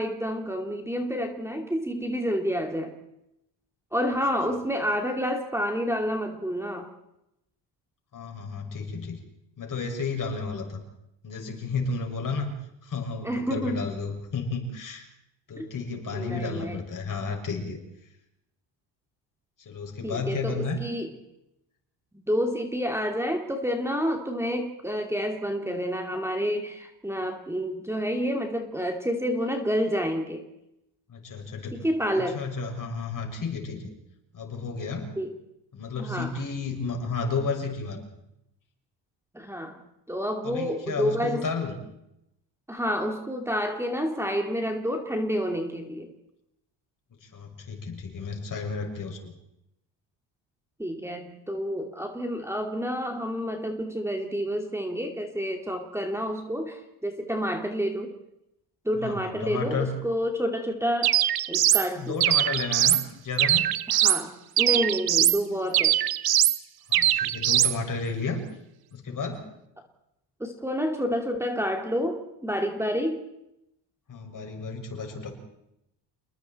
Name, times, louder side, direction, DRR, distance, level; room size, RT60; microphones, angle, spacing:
voice 1, 0.0-2.9 3.9-6.9 13.2-13.8 15.6-15.7 16.1-16.8 20.0-21.1 22.1-30.4 31.7-32.4 35.2-35.3 36.0-36.4 39.3-39.8 40.1-41.4 42.7-46.1 50.8-58.1 58.8-61.1 61.5-62.2 63.9-66.0 70.4-73.2, equal, 5° right, 3 dB, 2.6 m, -29 dB
voice 2, 8.1-9.2 9.6-10.8 11.2-12.5 12.8-15.1 15.5-17.8 19.6-20.8 31.1-31.9 32.2-33.9 34.3-35.1 35.7-38.0 40.4-41.8 47.2-49.3 59.0-60.0 62.0-63.7 66.9-68.4 68.9-69.5 74.1-75.4, left 4 dB, 45° left, 2 dB, 6.6 m, -32 dB
sound 1, 61.0-61.9 62.2-63.0 63.4-64.2 64.6-65.4 65.7-66.6 66.9-67.7, right 12 dB, 55° right, 1.0 m, -22 dB
29.5 x 20.5 x 4.4 m, 0.83 s
cardioid pair, 85°, 45 cm